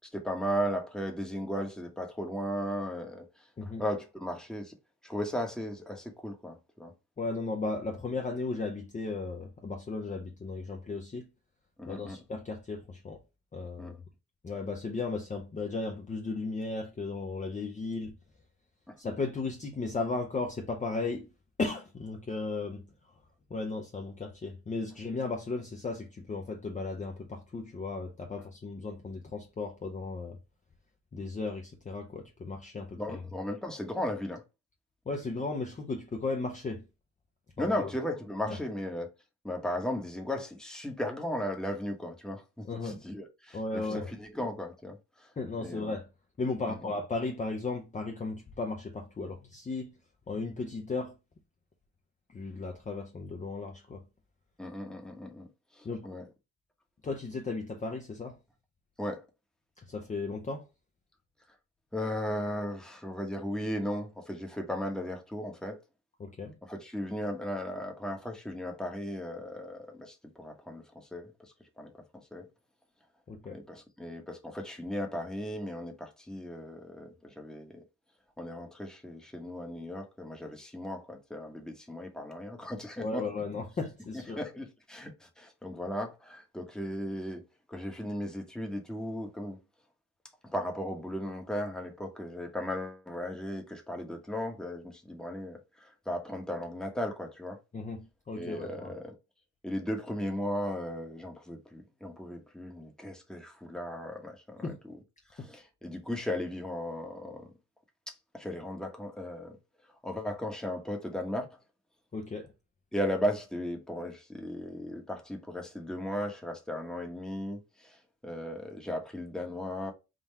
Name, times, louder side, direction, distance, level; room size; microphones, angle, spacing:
voice 1, 0.1-3.2 3.6-4.7 5.0-6.9 11.8-12.2 13.8-14.0 18.9-19.0 33.0-34.4 37.6-39.1 39.4-45.3 45.6-45.8 46.7-46.8 54.6-55.5 55.7-56.2 59.0-59.2 61.9-65.8 66.7-72.0 72.3-72.5 73.5-77.8 78.4-83.3 84.1-87.4 87.7-89.6 90.5-97.6 98.4-99.1 99.6-105.0 105.3-107.5 108.3-109.5 110.0-111.5 112.9-118.0 118.2-119.9, equal, ahead, 1.0 m, -36 dB
voice 2, 3.6-3.9 7.2-11.3 11.9-13.2 13.5-13.9 14.4-18.2 19.0-21.3 21.6-22.8 23.5-30.4 31.1-33.3 35.1-36.8 37.6-37.9 38.4-38.6 42.6-43.0 43.5-44.1 45.4-46.1 46.4-49.9 50.3-51.2 52.3-54.0 55.8-56.1 57.0-58.4 59.8-60.6 66.2-66.5 73.3-73.6 83.0-84.5 97.7-98.9 104.6-104.8 105.4-105.5 112.1-112.5, left 3 dB, 25° left, 0.7 m, -35 dB
3.7 x 2.3 x 4.1 m
cardioid pair, 90°, 30 cm